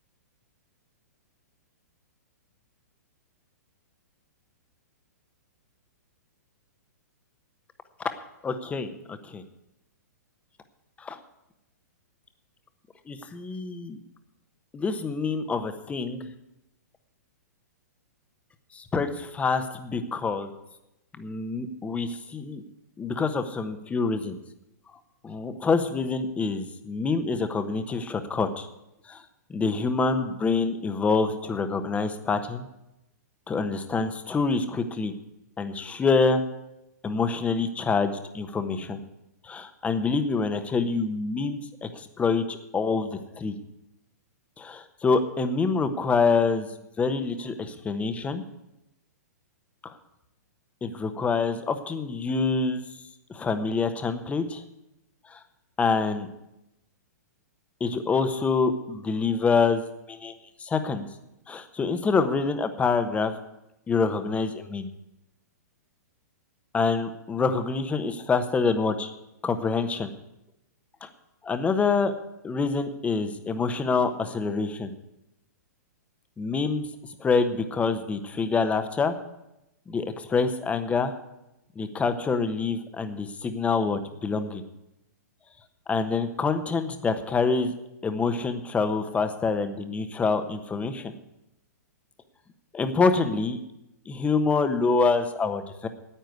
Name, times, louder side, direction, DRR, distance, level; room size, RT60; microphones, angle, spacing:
voice 1, 8.4-9.4 11.0-11.2 13.1-14.0 14.7-16.3 18.7-20.5 21.2-22.6 23.0-24.4 25.2-28.7 29.1-29.2 29.5-32.7 33.5-35.1 35.6-36.4 37.0-39.0 39.4-43.6 44.6-46.7 47.0-48.4 49.8-50.0 50.8-52.8 53.3-54.6 55.3-55.4 55.8-56.3 57.8-59.8 60.1-60.3 60.6-61.1 61.5-63.3 63.9-64.9 66.7-69.1 69.4-70.1 71.0-71.1 71.4-72.1 72.4-74.9 76.4-76.9 77.2-79.1 79.9-81.1 81.8-84.6 85.9-87.7 88.0-91.1 92.7-93.6 94.1-95.9, left 4 dB, 15° left, 9 dB, 1.1 m, -26 dB
10.0 x 9.0 x 9.4 m, 0.90 s
hypercardioid pair, 115°, 9 cm